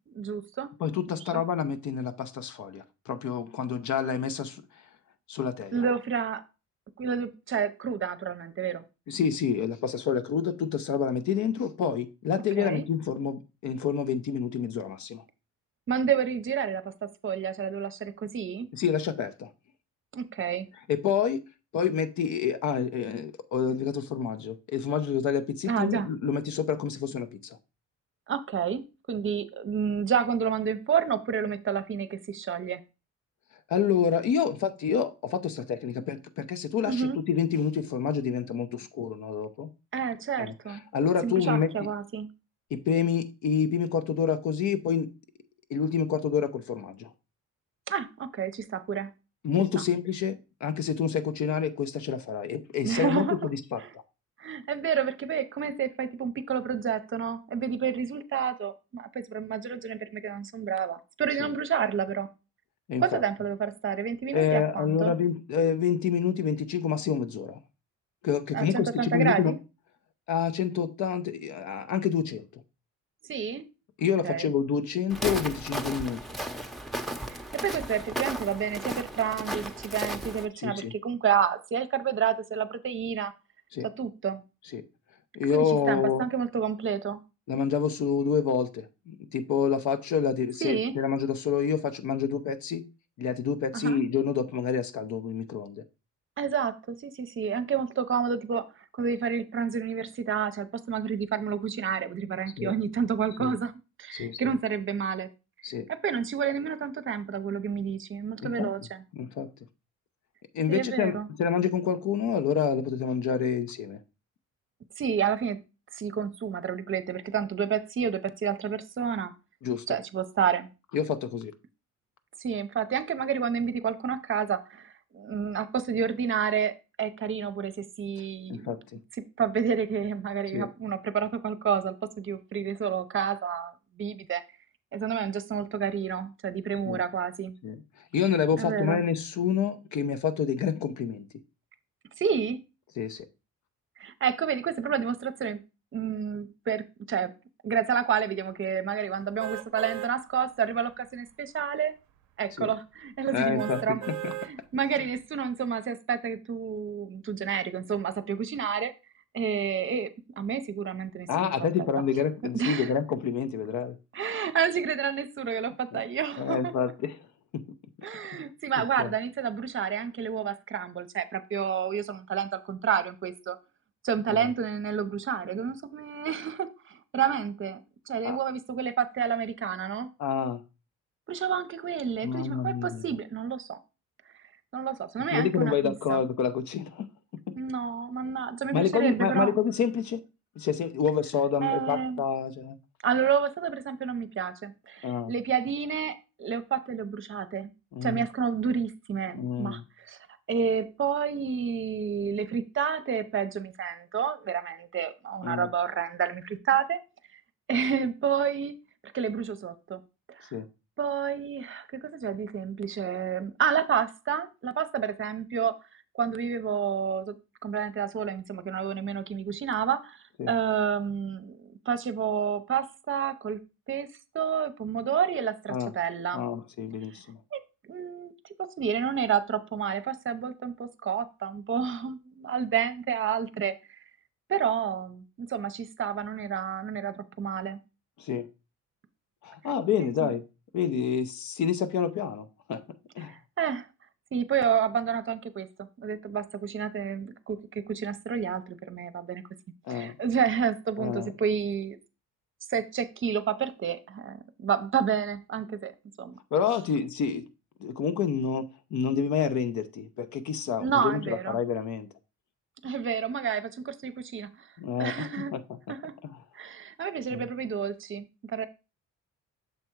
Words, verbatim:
Giusto. Poi tutta sta Giusto. roba la metti nella pasta sfoglia, proprio quando già l'hai messa su sulla teglia. Lo fra quello cioè cruda naturalmente, vero? Sì, sì, e la pasta sfoglia cruda, tutta 'sta roba la metti dentro, poi la teglia la metti Okay. in forno in forno venti minuti, mezz'ora massimo. Ma non devo rigirare la pasta sfoglia? Cioè la devo lasciare così? Sì, lascia aperta. Okay. E poi poi metti ehm, ah, ehm, ho dimenticato il formaggio. E il formaggio lo tagli a Ah pizzettini, già. l lo metti sopra come se fosse una pizza. Okay, quindi, mhmm, già quando lo mando in forno oppure lo metto alla fine che si scioglie? Allora, io infatti io ho fatto 'sta tecnica perc perché se tu lasci Mh-mh. tutti i venti minuti il formaggio diventa molto scuro, no, dopo. Eh Eh. certo, Allora si tu bruciacchia metti quasi. i primi i primi quarto d'ora così, poi e l'ultimo quarto d'ora col formaggio. Ah, okay, ci sta pure. Ci Molto sta. semplice, anche se tu non sai cucinare questa ce la farai e e sei molto soddisfatta. È vero, perché poi è come se fai tipo un piccolo progetto, no, e vedi poi il risultato, ma poi sopra a maggior ragione per me che non son brava. Spero di non Sì. bruciarla però. E Quanto tempo infatti. devo far stare? venti minuti a Ehm, allora quanto? ven ehm, venti minuti, venticinque, massimo mezz'ora. Che che A comunque sti centottanta cinque minuti gradi? no a centottanta i a anche duecento. Sì? Io la Okay. facevo duecento, venticinque minuti. E poi questo effettivamente va bene sia per pranzo, se ci pensi, sia per Sì, cena, perché sì. comunque ha sia il carboidrato, sia la proteina, c'ha Sì, tutto. sì. Quindi ci sta, è un pasto Io anche molto completo. la mangiavo su due volte. Mhmm, tipo la faccio e la di se se Sì? la mangio da solo io faccio mangio due pezzi, gli altri due pezzi Ah-ah. il giorno dopo magari la scaldo in microonde. Esatto, sì, sì, sì, è anche molto comodo, tipo quando devi fare il pranzo in università, cioè al posto magari di farmelo cucinare, potrei fare anch'io Sì, ogni tanto sì, qualcosa, sì, che non sì. sarebbe male. Sì. E poi non ci vuole nemmeno tanto tempo da quello che mi dici, è molto Infatti, veloce. infatti. E Sì, è invece se vero. se la mangi con qualcuno allora la potete mangiare insieme. Sì, alla fine "si consuma" tra virgolette, perché tanto due pezzi io, due pezzi l'altra persona, cioè Giusto. ci può stare. Io ho fatto così. Sì, infatti, anche magari quando inviti qualcuno a casa, mhmm, al posto di ordinare è carino pure se si Infatti. si fa vedere che magari ha Sì. uno ha preparato qualcosa al posto di offrire solo casa, bibite, e secondo me è un gesto molto carino, cioè di Sì, premura quasi. sì. Io non l'avevo È fatto mai a vero. nessuno che mi ha fatto dei gran complimenti. Sì? Sì, sì. Ecco vedi, questa è proprio la dimostrazione, mhmm, per cioè grazie alla quale vediamo che magari quando abbiamo questo talento nascosto, arriva l'occasione speciale, Sì. eccolo, e lo si Eh, infatti. dimostra. Magari nessuno insomma si aspetta che tu tu generico insomma sappia cucinare, e e a me sicuramente nessuno Ah, se a lo te ti faranno aspetta. dei gran sì, dei gran complimenti, vedrai. Ah, non ci crederà nessuno che l'ho fatta io. Eh, infatti. Sì, ma guarda, ho iniziato a bruciare anche le uova scramble, cioè proprio io sono un talento al contrario in questo. C'ho un Ah. talento ne nello bruciare, che non so come veramente. Cioè le Ah. uova, visto quelle fatte all'americana, no, Ah. bruciavo anche quelle. Tu dici: "Ma Mamma com'è mia. possibile?" Non lo so. Non lo so, secondo me è Vedi che anche non una vai fissa. d'accordo con la cucina. No, mannaggia, mi Ma le cose piacerebbe ma ma le però. cose semplici? ceh se uova e soda, mhmm, e Ehm, pasta, ceh allora l'uovo assato per esempio non mi piace. Ah. Le piadine le ho fatte e le ho bruciate, cioè mi Mh. escono durissime, mah. Mh. E poi le frittate peggio mi sento, veramente ho una Mh. roba orrenda alle mie frittate. E poi perché le brucio sotto. Sì. Poi che cosa c'è di semplice? Ah, la pasta, la pasta per esempio quando vivevo so completamente da sola, insomma che non avevo nemmeno chi mi cucinava, Sì. uhm, facevo pasta col pesto, i pomodori e la Ah, stracciatella. ah, sì, benissimo. E, mhmm, ti posso dire non era troppo male, forse a volte un po' scotta, un po' al dente altre, però insomma ci stava, non era non era troppo male. Sì. Ah, Sì, bene sì. dai, vedi si inizia piano piano. Eh, sì, poi ho abbandonato anche questo. Ho detto: "Basta cucinate cu che cucinassero gli altri, per me va bene così." Eh. ceh a 'sto punto se Eh. poi se c'è chi lo fa per te, eh, va va bene, anche se insomma. Però ti sì, comunque no non devi mai arrenderti, perché chissà, un No, è giorno ce la farai vero. veramente. È vero, magari faccio un corso di cucina. Eh. A me piacerebbe Sì. proprio i dolci, impare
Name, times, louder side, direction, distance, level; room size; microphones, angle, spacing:
voice 1, 0.1-0.7 1.1-1.4 5.7-6.4 7.0-8.8 12.6-12.9 15.9-18.7 20.1-20.7 25.7-26.1 28.3-32.8 36.9-37.2 39.9-40.8 41.2-42.3 47.9-49.1 49.8-49.9 52.8-53.4 54.4-62.3 63.0-65.1 68.5-69.6 73.3-73.7 74.2-74.5 77.3-83.3 84.0-84.4 85.5-87.2 90.6-90.9 93.7-94.0 96.4-98.7 99.0-103.7 104.0-105.3 105.9-109.0 110.7-111.3 115.0-115.6 115.9-119.3 119.9-120.7 122.4-128.8 129.2-134.4 134.9-137.5 138.6-139.0 142.2-142.6 144.0-145.6 145.9-147.3 147.6-151.9 152.4-154.0 154.4-158.9 159.3-160.1 160.4-161.7 162.5-162.9 164.1-166.7 168.0-173.6 174.0-177.8 178.1-180.1 181.3-183.8 184.7-186.2 187.6-189.5 191.6-192.2 193.0-197.7 198.0-200.2 200.5-207.0 207.7-208.7 209.0-210.0 210.3-210.6 211.0-215.8 216.1-217.3 217.6-220.2 220.5-223.6 223.9-224.1 224.3-226.4 227.5-227.6 227.9-228.3 228.6-233.7 234.5-237.8 240.0-240.3 243.3-243.9 244.3-249.4 249.9-252.0 252.7-255.9 256.2-256.4 260.8-261.6 262.8-264.7 265.0-265.5 265.9-266.1 266.5-268.7, right 7 dB, 40° right, 0.6 m, -29 dB
voice 2, 0.8-4.6 5.3-5.8 9.1-15.2 18.7-19.5 20.9-21.4 21.7-27.6 33.7-39.7 40.4-41.7 42.7-45.1 45.7-47.1 49.4-53.8 61.4-61.5 62.9-63.2 64.3-67.6 68.2-69.5 70.3-72.5 74.0-76.2 80.6-80.9 83.7-83.9 84.7-84.8 85.3-86.2 87.5-92.8 93.2-95.8 102.6-102.7 103.4-103.6 104.1-104.5 105.6-105.9 108.4-108.7 109.1-109.5 110.5-114.0 119.6-120.0 120.9-121.5 128.5-129.0 130.5-130.7 136.9-137.0 137.6-137.8 138.1-141.3 143.0-143.2 152.6-152.7 153.3-154.3 161.3-164.0 165.9-166.0 166.4-167.2 167.5-167.6 168.3-168.4 169.0-169.1 174.3-174.5 178.2-178.4 180.2-180.6 182.2-183.0 185.3-187.1 187.5-187.6 188.7-190.2 190.6-192.8 195.0-195.3 197.9-198.2 199.3-199.8 205.4-205.7 210.5-210.6 220.4-220.5 225.7-225.9 226.3-227.4 238.2-238.5 239.4-240.4 240.7-242.8 243.1-243.3 249.9-250.2 251.0-251.3 256.5-257.4 257.8-262.1 264.8-265.3 265.5-265.6 266.2-266.4 267.3-267.5, left 7 dB, 70° left, 0.7 m, -28 dB
Walk footsteps, 75.1-80.5, equal, ahead, 0.7 m, -35 dB
sound 1, 149.4-150.1 150.7-150.8 153.6-154.5 155.1-155.2, right 17 dB, 85° right, 0.5 m, -36 dB
6.7 x 3.5 x 4.5 m
cardioid pair, 90°, 30 cm